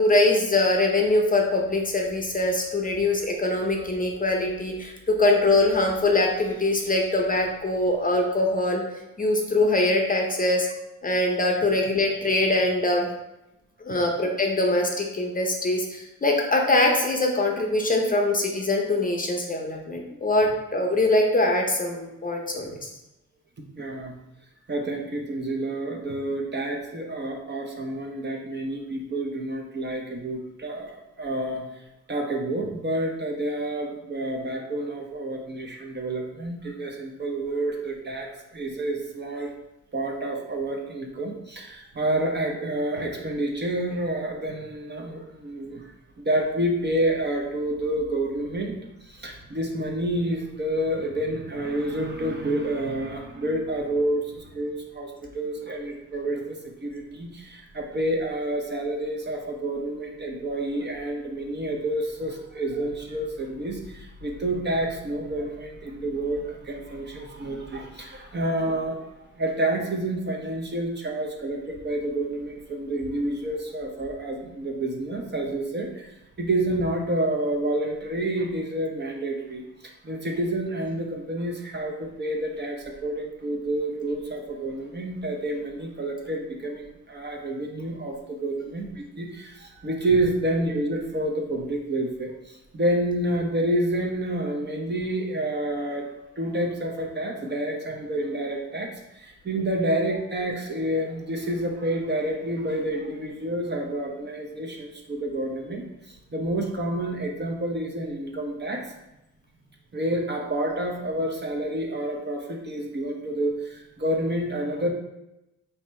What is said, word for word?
to raise uh, revenue for public services, to reduce economic inequality, to control harmful activities like tobacco, alcohol use through higher taxes, and uh, to regulate trade and um, uh, protect domestic industries. Like a tax is a contribution from citizen to nation's development. What uh, would you like to add some points on this? Yeah, uh, thank you, Tanzila. The tax uh, are someone that many people do not like about uh, uh, talk about, but uh, they are uh, backbone of our nation development. In the simple words, the tax is a small part of our income or uh, expenditure uh, then um, that we pay uh, to the government. This money is the then uh, used to build, uh, build our roads, schools, hospitals, and it provides the security, uh, pay uh, salaries of a government employee, and many other essential service. Without tax, no government in the world can function smoothly. Uh, a tax is a financial charge collected by the government from the individuals uh, for, as in the business, as you said. It is a not uh, voluntary, it is a mandatory. The citizen and the companies have to pay the tax according to the rules of a government. Uh, their money collected becoming a revenue of the government, which is, which is then used for the public welfare. Then uh, there is an uh, mainly uh, two types of a tax: direct and the indirect tax. In the direct tax, uh, this is uh, paid directly by the individuals or the organizations to the government. The most common example is an income tax, where a part of our salary or a profit is given to the government. Another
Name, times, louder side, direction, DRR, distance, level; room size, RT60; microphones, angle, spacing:
voice 1, 0.0-8.8 9.2-10.7 11.0-13.1 13.8-22.9, left 2 dB, 25° left, 1 dB, 0.6 m, -23 dB
voice 2, 23.8-24.1 24.7-31.6 32.1-39.5 39.9-45.8 46.2-48.8 49.0-69.0 69.4-76.1 76.4-79.6 80.0-96.1 96.4-108.9 109.9-114.9, right 1 dB, 30° right, 1 dB, 0.6 m, -29 dB
3.3 x 2.8 x 4.2 m, 0.92 s
cardioid pair, 90°, 33 cm